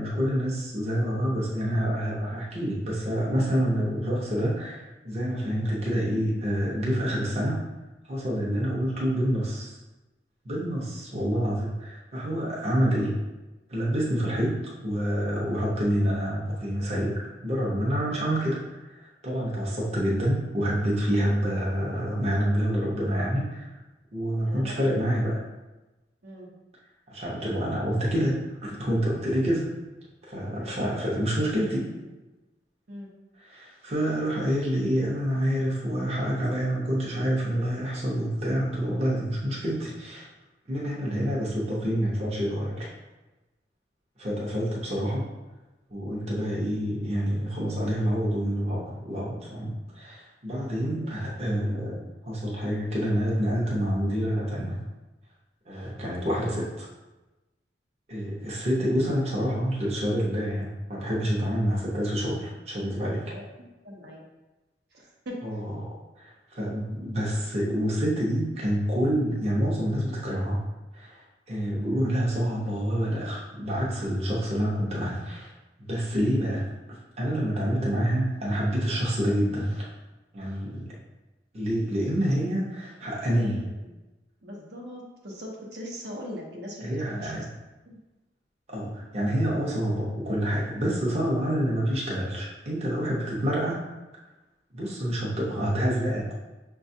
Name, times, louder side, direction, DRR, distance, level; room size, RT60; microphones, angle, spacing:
voice 1, 0.0-7.6 8.1-9.8 10.4-13.2 13.7-23.8 24.1-25.4 27.1-29.7 30.3-31.9 33.5-40.3 40.7-42.9 44.2-45.3 45.9-54.8 55.7-56.9 58.1-63.2 65.4-65.7 66.2-70.6 70.9-75.5 75.8-79.9 80.3-80.8 81.5-83.6 86.8-87.5 88.7-93.8 94.7-96.3, equal, 35° right, -5 dB, 0.7 m, -27 dB
voice 2, 24.5-24.8 26.2-26.5 30.6-31.0 32.9-33.1 41.0-41.2 50.9-51.1 63.3-63.4 63.8-64.2 64.9-65.4 71.8-72.0 83.3-83.9 84.4-87.3 87.9-88.0, equal, 70° right, -2 dB, 0.8 m, -41 dB
6.0 x 2.3 x 2.7 m, 1.1 s
head